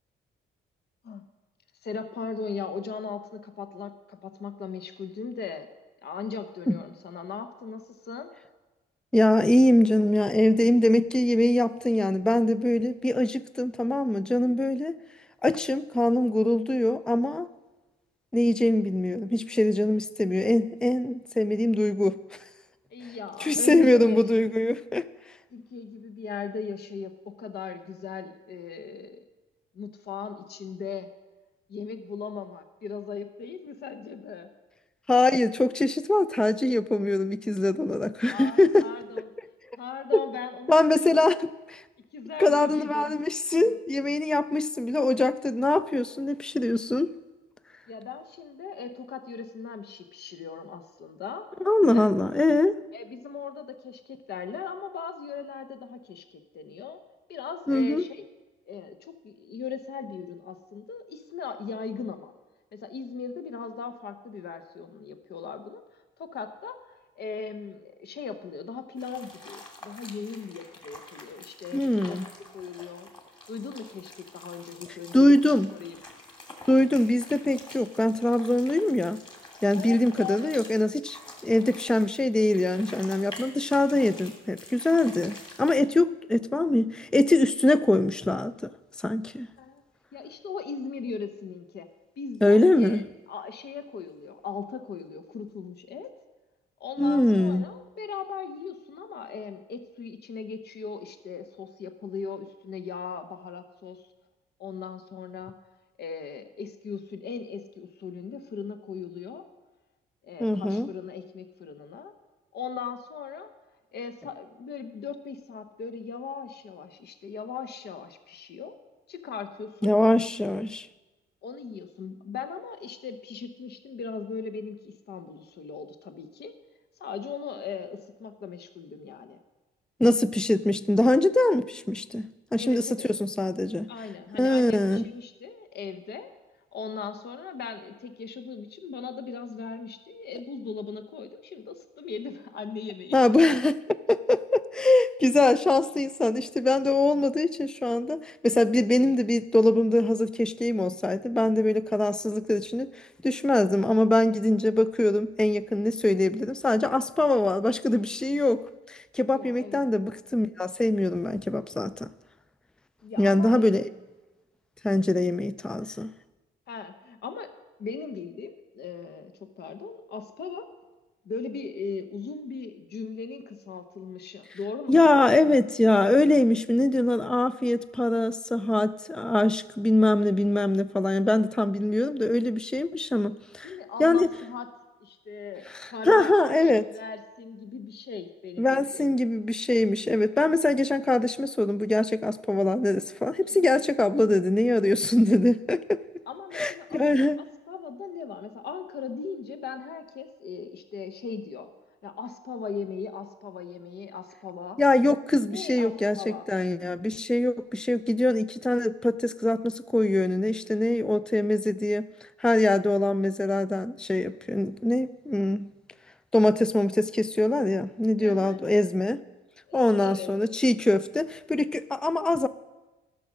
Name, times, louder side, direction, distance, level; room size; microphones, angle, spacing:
voice 1, 1.8-5.7 6.0-8.3 22.9-24.2 25.5-29.2 29.7-31.1 31.7-34.5 38.3-39.3 39.8-41.3 42.1-43.1 47.9-51.5 51.9-52.1 52.9-57.0 57.3-58.2 58.7-62.3 62.7-66.8 67.2-72.3 72.5-73.1 73.5-76.0 79.7-80.5 89.6-89.8 90.1-91.9 92.2-93.0 93.3-96.1 96.8-104.0 104.6-105.5 106.0-109.4 110.2-112.1 112.5-113.5 113.9-118.7 119.1-119.9 121.4-126.5 127.0-129.4 132.6-133.1 133.9-136.3 136.7-143.2 159.3-159.9 163.0-163.7 166.7-167.5 167.8-170.7 171.2-175.2 183.6-184.7 185.0-189.1 193.5-193.6 196.3-201.7 202.0-204.8 205.4-206.5 218.2-218.8 219.7-220.3, left 6 dB, 55° left, 0.8 m, -38 dB
voice 2, 9.1-15.0 15.4-17.5 18.3-22.2 23.4-25.1 35.1-38.9 40.7-41.8 42.4-47.2 51.6-52.8 57.7-58.1 71.7-72.3 75.1-75.7 76.7-79.2 79.6-88.7 89.0-89.5 92.4-93.0 97.0-97.7 110.4-110.9 119.8-120.9 130.0-133.9 134.4-135.1 143.1-152.9 153.2-158.6 158.9-162.1 163.2-163.9 164.8-166.1 174.9-183.7 184.0-184.3 186.1-186.8 188.6-196.0 196.5-197.4 204.8-212.1 212.4-215.7 216.3-219.2 219.7-222.5, left 1 dB, 5° left, 0.3 m, -23 dB
sound 1, 69.0-85.9, left 2 dB, 25° left, 2.3 m, -47 dB
12.0 x 6.1 x 6.2 m
cardioid pair, 90°, 20 cm